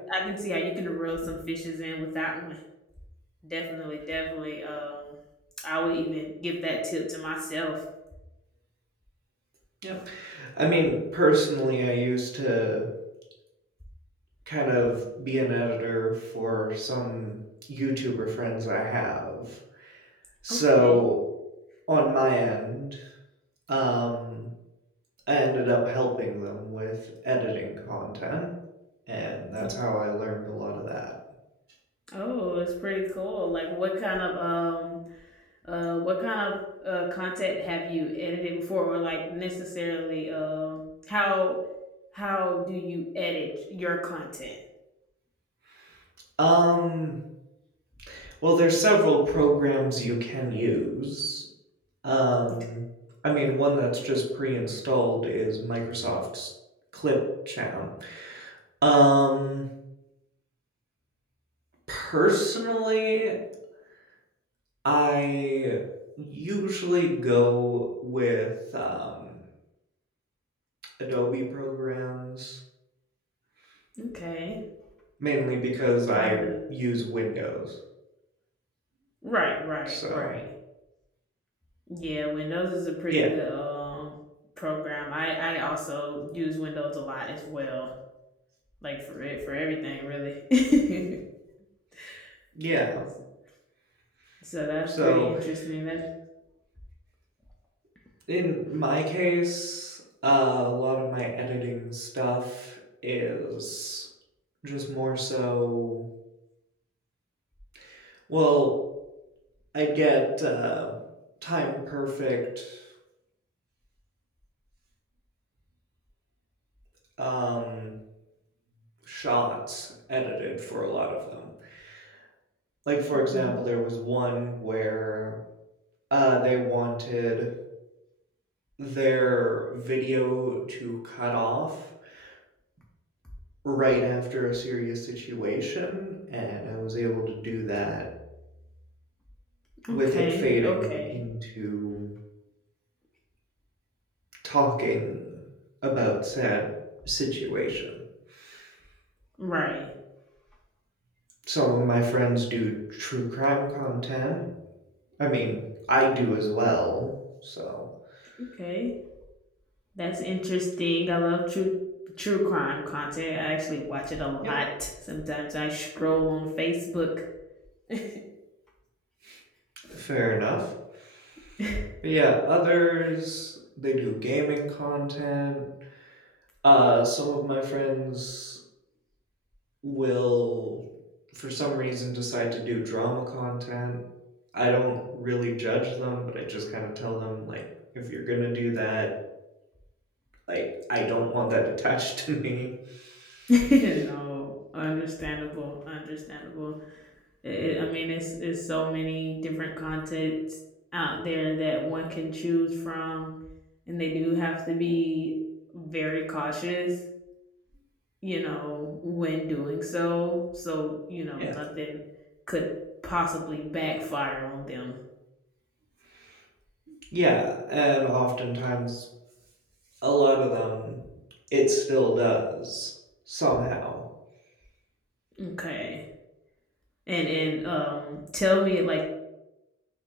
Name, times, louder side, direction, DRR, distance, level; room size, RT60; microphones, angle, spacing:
voice 1, 0.1-2.6 3.4-5.2 5.6-7.8 9.9-10.0 20.5-21.0 29.6-29.7 32.1-35.0 35.7-41.6 42.1-44.5 74.0-74.6 76.1-76.6 79.2-80.4 81.9-84.1 84.6-87.9 88.8-91.2 91.9-92.4 94.4-96.0 123.3-123.6 139.9-141.2 149.4-149.9 158.4-158.9 160.0-161.7 162.2-167.1 167.9-168.2 169.8-170.0 171.6-171.9 193.5-197.0 197.4-200.4 200.9-203.3 203.9-205.3 205.7-206.9 208.2-212.0 212.5-212.7 213.0-215.0 225.4-226.0 227.1-229.1, left 1 dB, 5° left, -3 dB, 0.5 m, -29 dB
voice 2, 9.8-12.9 14.5-17.4 17.7-20.0 20.4-21.2 21.9-23.1 23.7-24.5 25.3-26.9 27.2-28.5 29.1-31.1 46.4-47.2 48.1-51.4 52.0-52.8 53.2-56.5 56.9-57.2 57.5-58.6 58.8-59.6 61.9-63.4 64.8-65.8 66.2-69.4 71.0-72.6 75.2-76.4 76.7-77.8 79.9-80.4 83.1-83.3 92.1-92.2 92.5-93.0 94.9-95.3 98.3-104.1 104.6-106.0 107.8-108.7 109.7-111.0 111.4-112.8 117.2-117.9 119.1-122.1 122.9-125.3 126.1-127.5 128.8-132.3 133.6-138.0 139.9-142.1 144.4-145.4 145.8-146.7 147.1-147.9 148.4-148.7 151.5-154.4 155.2-155.6 155.9-157.1 157.4-157.9 164.4-164.5 169.2-169.4 169.9-170.7 172.0-175.6 176.6-178.6 179.8-180.8 181.4-184.0 184.5-187.6 187.9-189.1 190.5-190.6 190.9-193.5 204.8-204.9 211.3-211.7 216.9-219.0 220.0-221.0 221.5-222.9 223.3-224.0, right 1 dB, 50° right, -1 dB, 0.9 m, -26 dB
6.2 x 2.9 x 2.2 m, 0.91 s
head